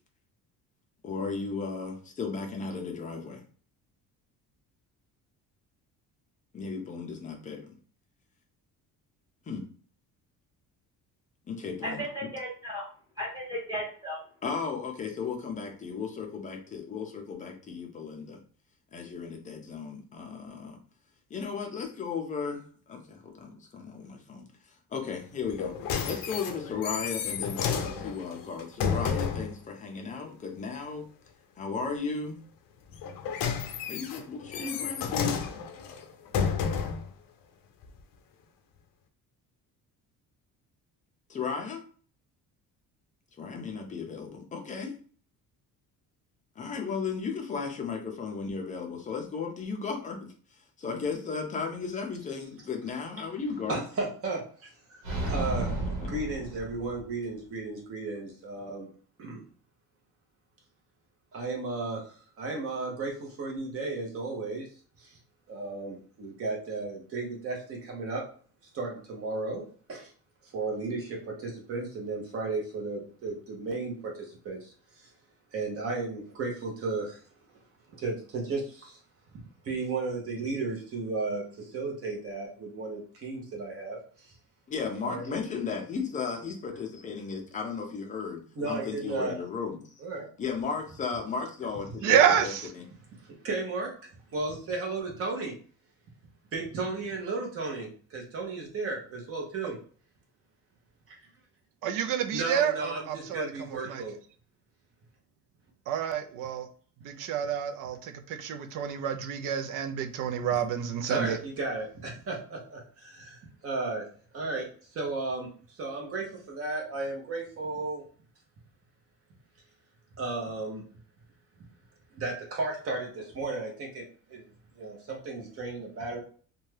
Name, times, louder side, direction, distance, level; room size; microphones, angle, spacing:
voice 1, 1.0-3.4 6.5-7.7 9.5-9.7 11.5-12.0 14.4-18.4 18.9-20.8 21.3-24.4 24.9-25.7 26.1-31.1 31.6-32.4 33.9-35.4 41.3-41.8 43.4-44.9 46.6-50.3 50.8-53.8 56.0-56.1 84.7-89.8 90.4-92.8, left 5 dB, 20° left, 0.4 m, -35 dB
voice 2, 11.8-12.9 13.2-14.2, equal, 10° right, 1.0 m, -35 dB
sound 1, 25.5-29.6 32.9-37.1 37.8-37.9, left 6 dB, 70° left, 0.5 m, -31 dB
voice 3, 53.7-55.7 56.1-58.9 59.2-59.4 61.3-64.7 65.0-65.2 65.5-68.2 68.7-69.6 69.9-70.1 70.4-75.1 75.5-77.2 78.0-79.0 79.3-84.3 85.1-85.3 88.5-89.3 90.0-90.3 93.2-93.9 94.3-95.5 96.5-99.8 101.1-101.2 102.3-104.1 111.0-114.0 114.3-118.0 120.2-120.8 122.1-124.5 124.8-126.2, right 3 dB, 40° right, 0.9 m, -34 dB
sound 2, 55.0-57.2, right 2 dB, 90° right, 1.0 m, -33 dB
voice 4, 92.0-92.7 101.8-104.0 105.9-106.7 107.0-111.4, right 9 dB, 65° right, 0.5 m, -28 dB
2.7 x 2.3 x 3.2 m
cardioid pair, 175°, 35 cm